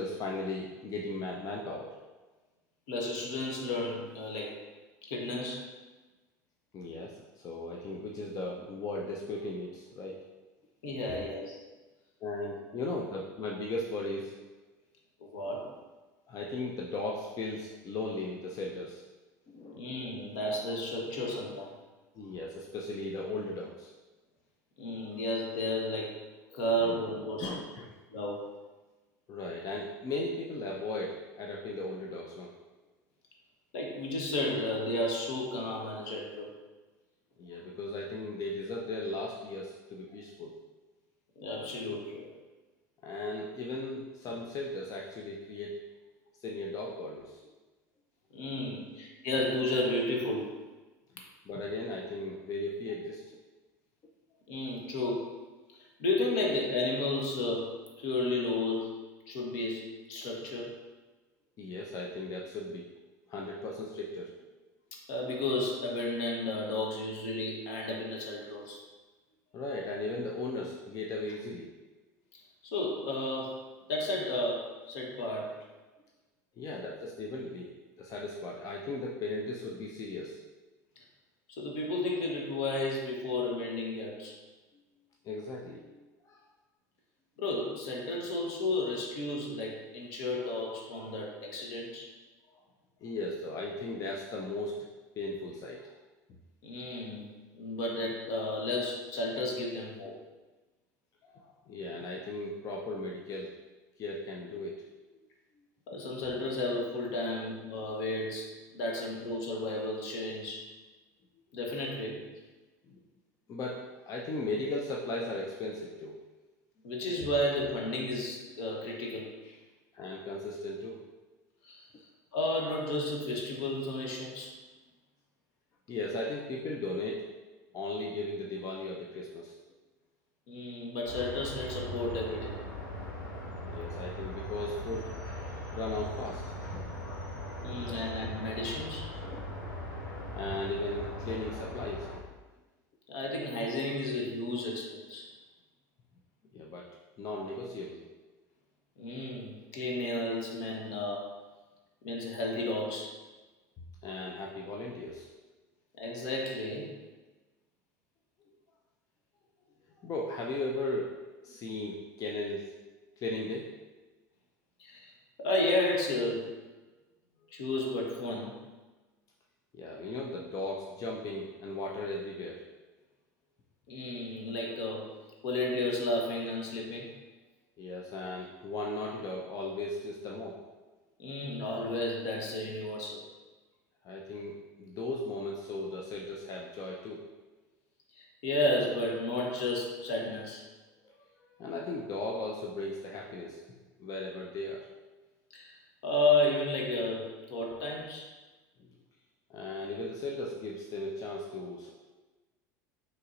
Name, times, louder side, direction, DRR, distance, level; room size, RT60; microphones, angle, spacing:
voice 1, 0.0-2.0 6.7-10.2 11.2-11.3 12.2-14.4 15.6-15.7 16.3-19.0 19.5-19.9 22.1-23.9 25.0-25.1 26.5-27.0 27.4-27.9 29.3-32.5 37.4-40.6 43.0-45.9 46.4-47.4 51.5-53.4 61.6-62.9 63.3-64.3 69.5-71.7 76.6-80.4 85.2-85.9 86.3-86.4 93.0-94.9 95.1-95.9 101.2-103.5 104.0-104.8 112.9-113.0 113.5-116.2 119.9-121.0 125.9-127.3 127.7-129.6 133.7-135.2 135.7-136.4 136.7-136.8 137.6-138.0 139.2-139.6 140.3-142.1 146.5-146.9 147.2-148.0 154.0-155.3 160.0-162.7 163.2-163.7 169.7-172.6 177.8-180.6 184.0-187.2 191.0-191.2 191.6-193.6 194.0-194.9 198.8-198.9 199.5-201.9, left 2 dB, 35° left, -1 dB, 0.5 m, -37 dB
voice 2, 2.9-4.6 5.0-5.7 10.8-11.6 15.2-15.8 19.7-21.7 24.8-26.2 26.5-27.6 28.1-28.5 33.7-36.5 41.4-42.3 48.3-50.5 54.5-55.3 55.7-59.0 59.3-60.7 64.9-68.8 72.6-75.5 81.0-81.1 81.5-84.4 87.4-92.1 96.6-100.1 105.9-110.7 111.5-112.3 116.8-119.6 121.6-121.9 122.3-124.5 130.5-132.6 137.6-139.1 143.1-145.3 149.0-151.4 152.0-153.1 156.0-157.0 164.8-165.1 165.4-166.6 167.5-168.6 173.9-175.1 175.4-177.1 181.2-183.2 188.2-190.6 195.5-195.8 196.0-198.3, left 2 dB, 60° left, 0 dB, 0.9 m, -33 dB
sound 1, 131.1-142.2, left 1 dB, 90° left, 0.9 m, -40 dB
5.5 x 3.1 x 2.5 m, 1.2 s
figure-of-eight pair, 70°, 10 cm